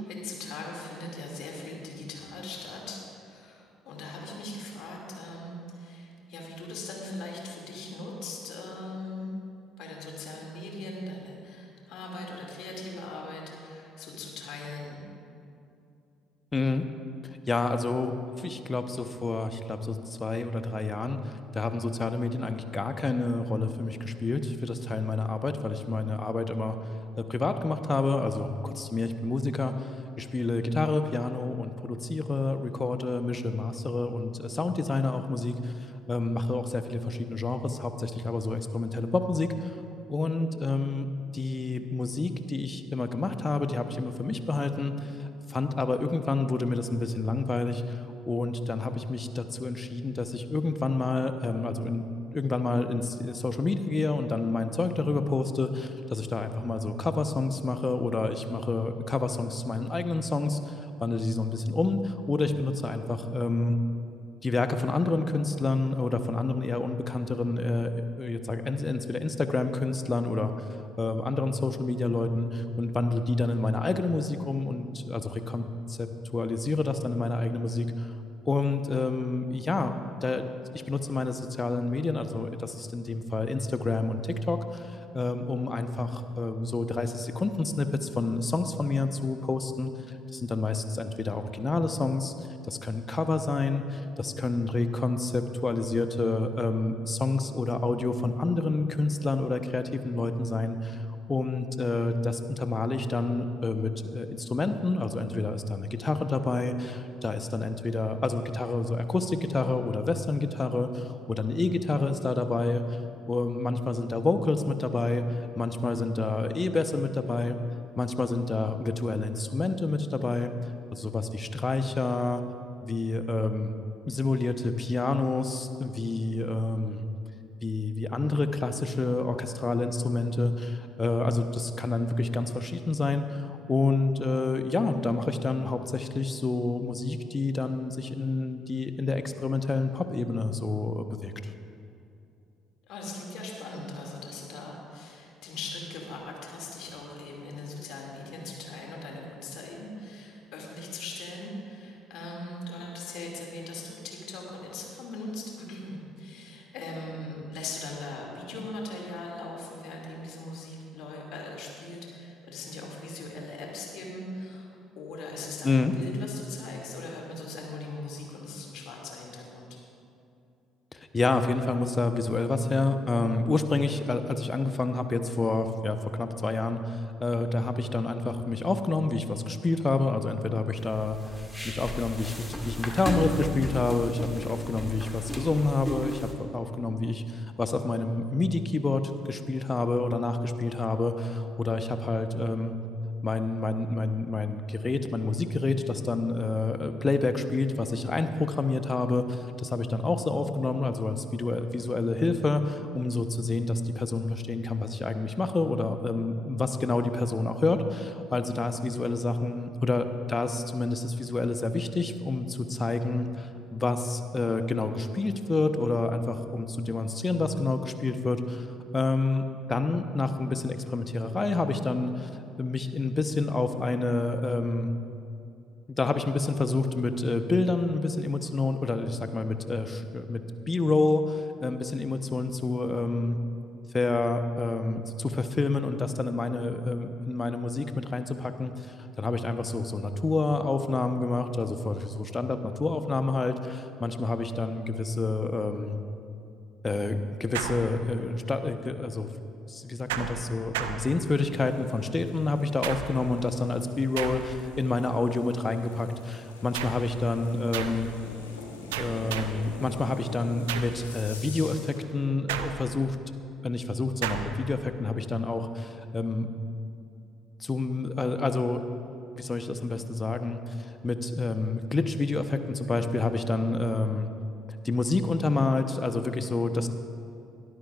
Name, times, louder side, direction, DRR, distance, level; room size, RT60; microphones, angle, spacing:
voice 1, 0.0-9.3 9.8-15.1 142.8-164.7 165.0-169.7, left 2 dB, 65° left, -1 dB, 2.5 m, -40 dB
voice 2, 16.5-16.8 17.5-21.2 21.5-26.8 27.3-29.9 30.2-35.7 36.1-39.7 40.1-41.1 41.3-52.0 52.3-63.8 64.4-70.5 71.0-76.1 76.3-78.1 78.4-79.9 80.2-80.5 80.9-84.2 84.5-89.9 90.3-92.3 92.7-101.0 101.3-113.0 113.3-115.2 115.6-117.6 118.0-120.5 120.9-122.4 122.8-123.8 124.1-127.1 127.6-141.5 165.6-165.9 170.9-181.3 181.6-192.7 193.2-218.7 218.9-222.3 222.6-224.9 226.0-230.4 230.7-233.4 233.9-238.9 239.2-246.0 246.8-249.3 249.7-258.1 259.0-263.2 263.6-266.5 267.6-268.8 269.4-274.3 274.8-276.9, left 3 dB, 30° left, 8 dB, 1.0 m, -28 dB
sound 1, 180.8-186.3, equal, 5° left, 2.1 m, -35 dB
sound 2, 247.5-248.4 250.1-251.6 252.8-253.4 254.2-254.8 256.7-257.2 257.7-258.1 258.9-259.7 260.7-261.1 262.5-263.1 264.2-264.6, right 9 dB, 80° right, 0.5 m, -34 dB
sound 3, 251.1-262.1, left 3 dB, 90° left, 1.2 m, -45 dB
22.0 x 12.5 x 2.5 m, 2.6 s
hypercardioid pair, 50°, 0 cm